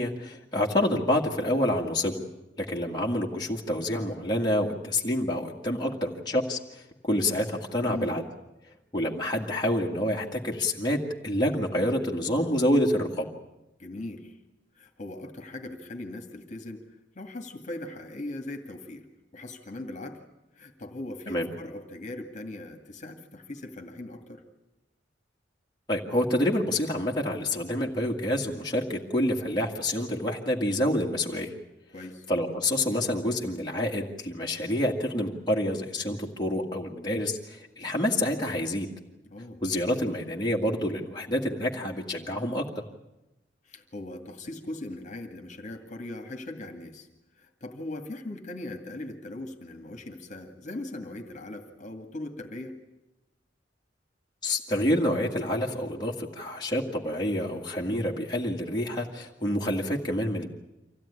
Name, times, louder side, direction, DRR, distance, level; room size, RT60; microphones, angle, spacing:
voice 1, 0.0-2.2 2.6-8.2 8.9-13.3 21.3-21.5 25.9-31.5 32.3-38.9 39.6-42.7 54.4-60.5, left 1 dB, 25° left, -2 dB, 2.0 m, -28 dB
voice 2, 7.8-8.3 13.8-14.4 14.7-16.9 17.2-19.1 19.3-20.2 20.6-24.4 31.9-32.3 39.3-39.6 43.7-47.1 47.4-52.8, left 2 dB, 40° left, 5 dB, 2.2 m, -39 dB
25.5 x 15.5 x 9.9 m, 0.95 s
head